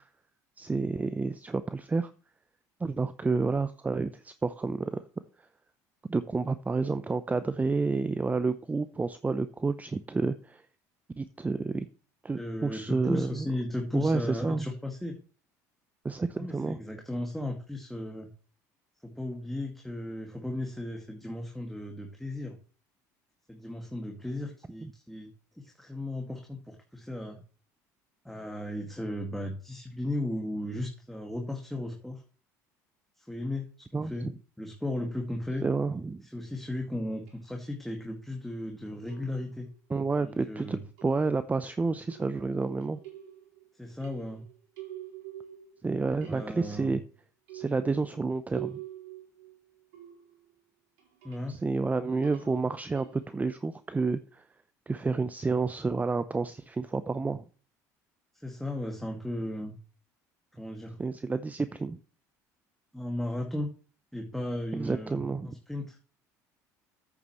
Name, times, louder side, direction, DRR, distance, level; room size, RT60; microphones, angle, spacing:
voice 1, 0.6-2.1 2.8-5.0 6.1-10.6 11.2-11.9 12.2-13.5 13.9-14.7 16.0-16.8 24.8-24.9 33.9-34.3 35.6-36.2 39.9-43.0 45.8-47.0 47.5-48.8 51.5-54.4 54.9-57.4 61.0-62.0 64.7-65.6, right 4 dB, 20° right, 13 dB, 0.6 m, -30 dB
voice 2, 12.4-15.2 16.4-18.3 19.0-22.6 23.5-25.3 25.6-27.4 28.2-32.2 33.2-34.3 34.6-35.7 36.2-39.7 40.2-40.8 43.8-44.4 46.2-47.0 51.2-51.6 58.4-59.8 60.5-61.0 62.9-63.7 64.1-66.0, left 1 dB, ahead, 1 dB, 2.0 m, -35 dB
sound 1, 37.3-37.4 39.1-39.7 41.0-41.6 42.1-43.6 44.0-45.9 46.2-46.8 47.5-50.4 51.0-51.6 52.2-53.3, right 13 dB, 80° right, 4.2 m, -46 dB
9.7 x 8.7 x 3.1 m, 0.38 s
hypercardioid pair, 75°, 9 cm